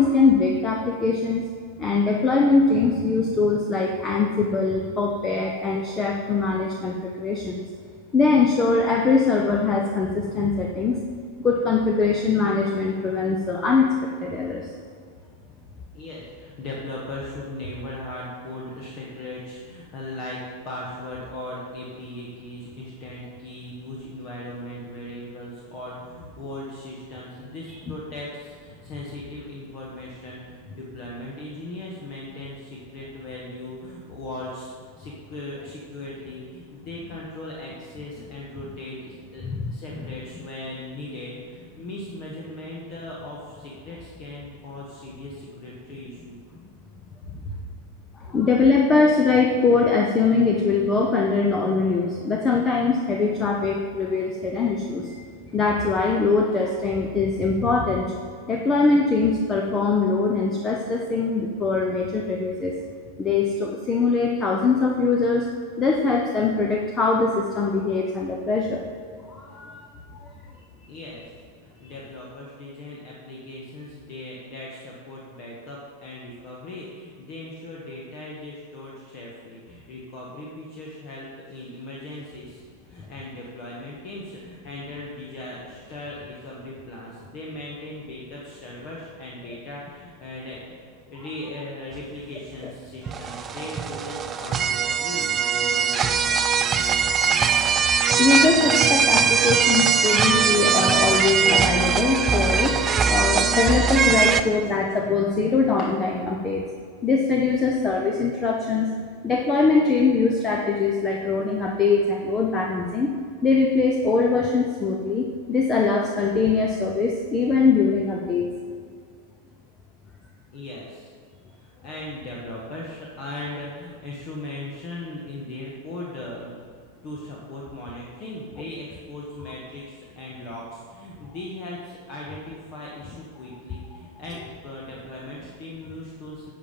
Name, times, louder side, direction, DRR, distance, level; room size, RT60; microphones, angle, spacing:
voice 1, 0.0-1.5 1.8-7.7 8.1-11.0 11.4-14.7 39.4-39.7 47.3-47.4 48.1-55.2 55.5-58.1 58.5-62.7 63.2-65.5 65.8-68.9 69.3-69.9 70.2-70.3 92.6-92.7 97.0-97.4 98.2-102.8 103.1-106.6 107.0-108.9 109.2-113.1 113.4-118.5, left 4 dB, 20° left, 1 dB, 0.8 m, -22 dB
voice 2, 15.9-39.4 39.7-46.4 47.4-47.6 70.9-71.3 71.6-90.8 91.1-96.6 104.2-104.4 120.5-121.1 121.6-126.7 127.0-136.5, left 1 dB, 40° left, -3 dB, 1.5 m, -38 dB
sound 1, 93.1-104.4, right 6 dB, 25° right, 0.5 m, -21 dB
10.0 x 5.8 x 5.3 m, 2.1 s
figure-of-eight pair, 90°, 0 cm